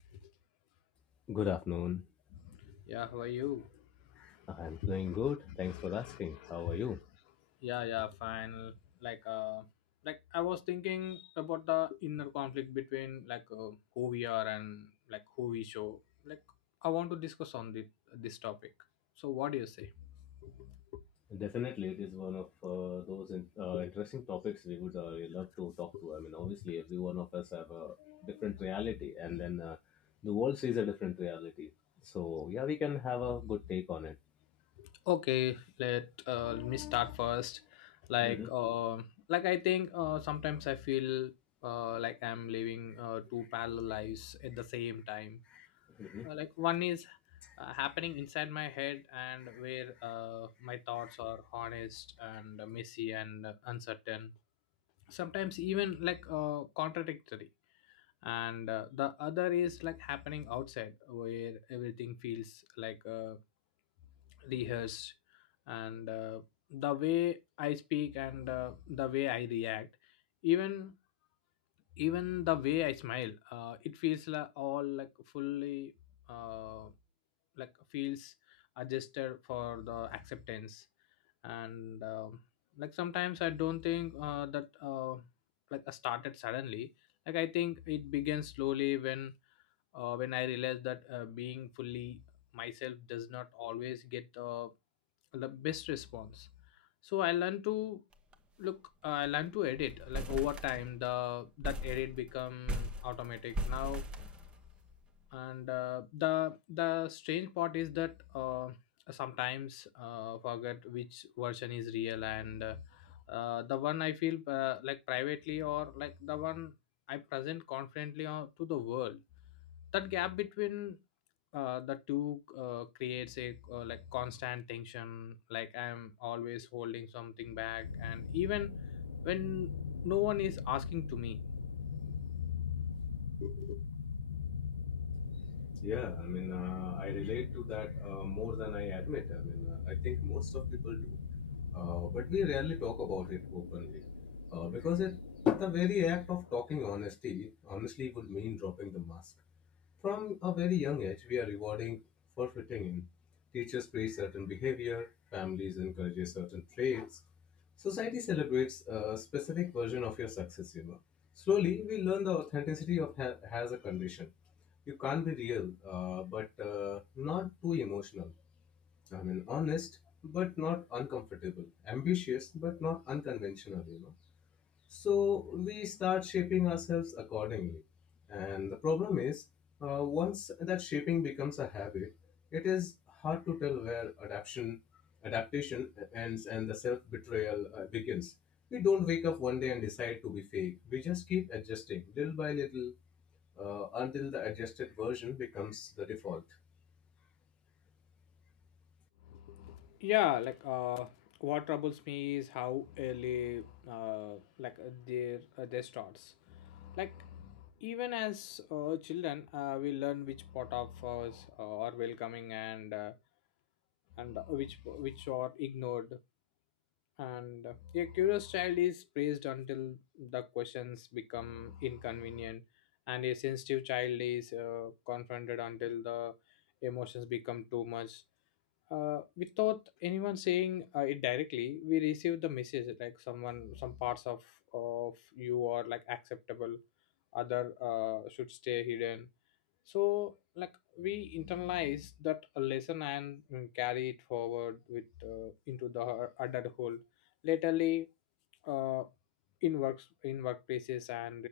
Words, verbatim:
Good afternoon. Yeah, how are you? I'm doing good. Thanks for asking. How are you? Yeah, yeah, fine. Like, uh, like I was thinking about the inner conflict between like uh, who we are and like who we show. Like, I want to discuss on the, this topic. So, what do you say? Definitely, it is one of uh, those in, uh, interesting topics we would uh, love to talk to. I mean, obviously, every one of us have a different reality, and then uh, the world sees a different reality. So, yeah, we can have a good take on it. Okay, let uh, let me start first. Like, Hmm. uh, like I think uh, sometimes I feel uh, like I'm living uh, two parallel lives at the same time. Uh, like one is uh, happening inside my head and where uh, my thoughts are honest and messy and uncertain, sometimes even like uh, contradictory. And uh, the other is like happening outside where everything feels like uh, rehearsed, and uh, the way I speak and uh, the way I react, even even the way I smile, uh, it feels like all like fully uh, like feels adjusted for the acceptance. And um, like sometimes I don't think uh, that uh, like I started suddenly. Like I think it began slowly when uh, when I realized that uh, being fully myself does not always get uh, the best response. So I learned to look uh, I learned to edit. Like over time the that edit become automatic now. And uh, the the strange part is that uh, sometimes uh, forget which version is real, and uh, uh, the one I feel uh, like privately, or like the one I present confidently on, to the world. That gap between uh, the two uh, creates a uh, like constant tension, like I'm always holding something back, and even when no one is asking to me. Yeah, I mean, uh, I relate to that uh, more than I admit. I mean, uh, I think most of people do, uh, but we rarely talk about it openly uh, because it, the very act of talking honesty, honestly, would mean dropping the mask. From a very young age, we are rewarding for fitting in. Teachers praise certain behavior, families encourage certain traits, society celebrates a specific version of your success. You know, slowly we learn the authenticity of ha- has a condition. You can't be real, uh, but uh, not too emotional. I mean, honest, but not uncomfortable. Ambitious, but not unconventional. You know. So we start shaping ourselves accordingly. And the problem is, uh, once that shaping becomes a habit, it is hard to tell where adaptation, adaptation ends and the self betrayal uh, begins. We don't wake up one day and decide to be fake. We just keep adjusting little by little uh, until the adjusted version becomes the default. Yeah, like uh what troubles me is how early uh like uh, their uh, their starts. Like even as uh, children, uh, we learn which part of us uh, are welcoming, and uh, and which which are ignored. And uh, a curious child is praised until the questions become inconvenient, and a sensitive child is uh, confronted until the emotions become too much. Uh, without anyone saying uh, it directly, we receive the message like someone some parts of of you are like acceptable, other uh, should stay hidden. So like we internalize that a lesson and mm, carry it forward with uh, into the adulthood. Lately, uh, in works in workplaces and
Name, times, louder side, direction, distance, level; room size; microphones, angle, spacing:
voice 1, 1.3-2.1 4.2-7.0 21.3-28.0 28.2-29.8 30.2-31.7 32.0-34.2 38.2-38.5 44.5-44.6 45.5-45.7 46.0-46.3 47.4-47.6 49.4-49.6 50.0-50.1 50.6-50.7 51.0-51.2 52.3-52.4 135.8-141.2 141.7-144.0 144.5-145.2 145.5-149.3 150.0-152.0 152.4-153.1 153.5-157.2 157.8-161.0 161.4-164.3 164.9-168.3 169.1-170.0 170.2-174.1 174.9-177.8 178.3-179.5 179.8-182.1 182.5-184.8 185.2-188.3 188.7-192.9 193.6-196.4, left 8 dB, 20° left, 0.4 m, -36 dB
voice 2, 2.5-3.7 4.6-5.2 5.7-6.8 7.6-8.7 9.0-9.7 10.0-16.0 16.2-16.4 16.8-18.7 19.2-19.9 20.4-20.7 23.7-23.8 28.0-28.4 28.8-28.9 29.3-29.4 34.8-41.3 41.6-45.4 46.2-47.2 47.6-54.3 55.1-57.5 58.2-63.4 64.4-65.1 65.7-66.4 66.7-69.9 70.4-70.9 72.0-75.1 75.3-75.9 76.3-76.9 77.6-78.3 78.8-80.8 81.4-82.4 82.8-85.2 85.7-86.9 87.3-89.3 89.9-92.2 92.5-94.7 95.3-96.5 97.0-98.0 98.6-104.0 105.3-108.8 109.1-116.7 117.1-119.2 119.9-121.0 121.5-128.7 129.2-129.7 130.0-131.4 133.4-133.8 199.3-201.1 201.4-213.1 214.2-216.2 217.2-222.6 223.1-226.3 226.8-228.2 228.9-234.4 234.7-236.2 236.5-236.8 237.3-239.3 239.9-240.7 241.0-247.0 247.4-248.1 248.6-249.1 249.6-251.5, left 14 dB, 50° left, 0.8 m, -36 dB
sound 1, 98.1-98.3 98.6-98.7 99.0-99.4 99.8-101.2 101.6-104.9, equal, 20° right, 1.0 m, -39 dB
sound 2, 127.8-146.6, left 6 dB, 90° left, 0.6 m, -39 dB
8.2 x 6.5 x 2.7 m
hypercardioid pair, 120°, 6 cm